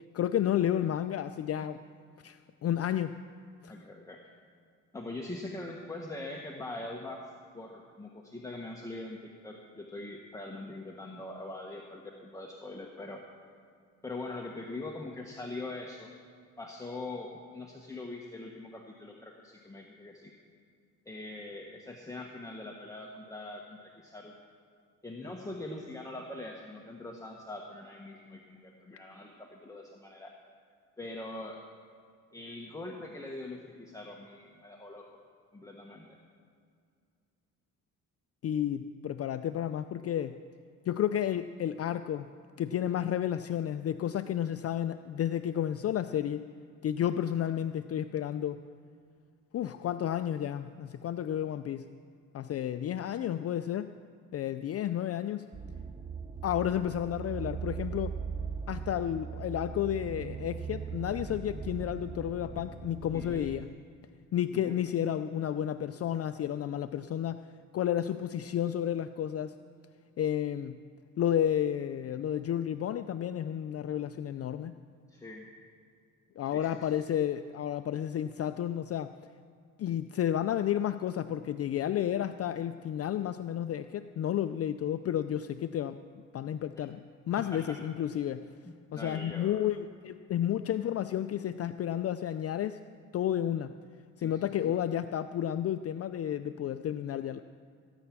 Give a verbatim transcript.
Creo que no leo el manga hace ya un año. Ok, ok. No, pues yo sí sé que después de Eva Elbaf, por como cositas que me han salido en TikTok, yo estoy realmente intentando evadir cualquier tipo de spoiler, pero, pero bueno, lo que te digo como que salió eso, pasó, no sé si lo viste el último capítulo, creo que sí, que me dijiste que sí, eh, esa escena final de la pelea contra, contra Kizaru, que no fue que Luffy ganó la pelea, sino que entró Sansa a poner ahí mismo y como que terminaron el capítulo de esa manera, pero el golpe que le dio Luffy a Kizaru a mí me dejó loco completamente. Y prepárate para más porque yo creo que el, el arco que tiene más revelaciones de cosas que no se saben desde que comenzó la serie, que yo personalmente estoy esperando, uff, ¿cuántos años ya? ¿Hace cuánto que veo One Piece? Hace diez años puede ser, eh, diez, nueve años. Ahora se empezaron a revelar, por ejemplo, hasta el, el arco de Egghead, nadie sabía quién era el doctor Vegapunk ni cómo se veía, ni, que, ni si era una buena persona, si era una mala persona, cuál era su posición sobre las cosas. Eh, lo de lo de Julie Bonnie también es una revelación enorme. Sí. Ahora sí, aparece ahora aparece Saint Saturn, o sea, y se van a venir más cosas porque llegué a leer hasta el final más o menos de Egghead, no lo leí todo, pero yo sé que te va, van a impactar más veces inclusive. O sea, es, muy, es mucha información que se está esperando hace años, todo de una. Se nota que Oda ya está apurando el tema de, de poder terminar ya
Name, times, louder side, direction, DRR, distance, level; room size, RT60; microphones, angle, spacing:
voice 1, 0.1-1.8 2.2-3.2 3.6-3.8 38.4-40.3 40.9-42.3 42.6-46.5 46.8-48.6 49.5-51.8 52.3-53.9 54.3-55.5 56.4-58.2 58.7-63.7 64.3-67.4 67.7-69.5 70.2-70.8 71.2-74.8 76.4-79.1 79.8-86.0 86.3-88.4 88.9-92.8 93.1-93.7 94.2-97.4, left 10 dB, 50° left, 10 dB, 0.4 m, -31 dB
voice 2, 3.7-4.2 4.9-7.2 7.5-13.2 14.0-16.1 16.6-20.3 21.0-24.3 25.0-30.3 31.0-31.6 32.3-35.0 35.5-36.2 63.1-63.5 64.5-64.8 75.1-75.5 76.5-76.9 87.4-87.8 88.6-89.6 94.2-94.3 94.6-94.7, left 2 dB, 10° left, 0 dB, 1.3 m, -42 dB
sound 1, 55.5-63.6, right 6 dB, 20° right, 0.5 m, -39 dB
17.0 x 9.8 x 6.1 m, 2.2 s
cardioid pair, 95°, 32 cm